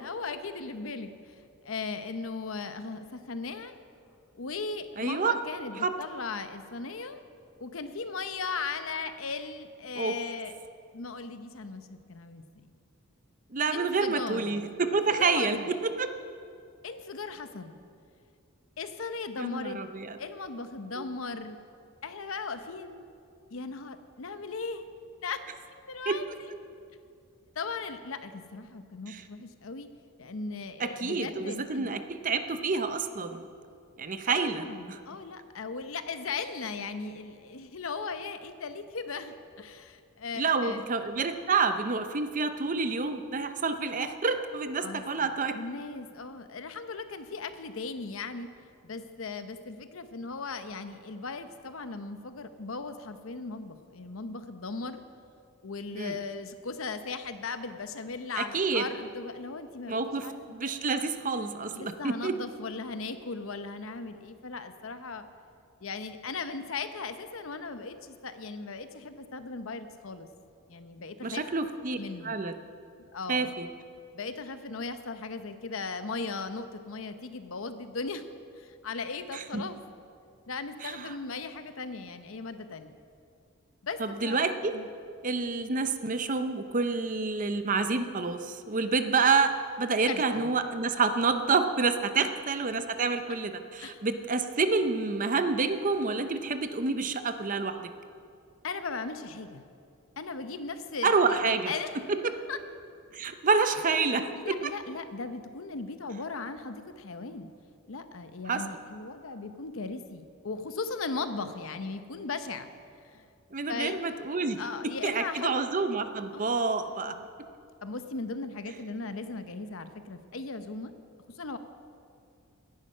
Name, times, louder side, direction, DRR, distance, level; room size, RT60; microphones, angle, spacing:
voice 1, 0.0-1.3 1.6-3.8 4.3-7.2 7.6-10.5 10.9-12.7 13.7-14.6 15.2-15.7 16.8-17.8 18.8-19.8 20.2-21.6 22.0-23.1 23.5-24.8 25.2-25.4 25.9-26.5 27.5-29.9 30.2-32.0 34.3-40.8 44.8-48.5 48.8-55.0 55.6-60.7 61.7-65.3 65.8-70.3 70.7-71.4 72.0-72.3 73.1-73.5 74.1-78.3 78.5-79.8 80.5-82.9 83.8-84.9 87.8-87.9 90.1-90.5 92.2-92.3 93.8-94.0 98.6-99.6 100.2-102.0 102.5-102.6 104.3-107.5 107.9-112.7 113.1-113.2 113.7-114.0 114.6-115.5 116.3-117.2 117.8-120.9 121.3-121.6, left 4 dB, 75° left, 10 dB, 0.8 m, -37 dB
voice 2, 5.0-5.4 5.8-5.9 10.0-10.1 13.5-16.1 19.4-20.2 21.0-21.1 26.1-26.2 29.1-29.2 30.8-33.4 34.0-35.0 40.4-45.6 55.9-56.2 58.4-58.9 59.9-62.4 71.2-72.0 72.2-72.6 73.3-73.7 79.3-79.7 80.8-81.1 84.0-84.8 85.2-89.5 89.8-97.9 101.0-101.7 102.1-102.2 103.1-104.6 108.5-108.6 113.5-117.1, right 4 dB, 40° right, 9 dB, 0.7 m, -28 dB
16.5 x 10.5 x 5.6 m, 2.4 s
head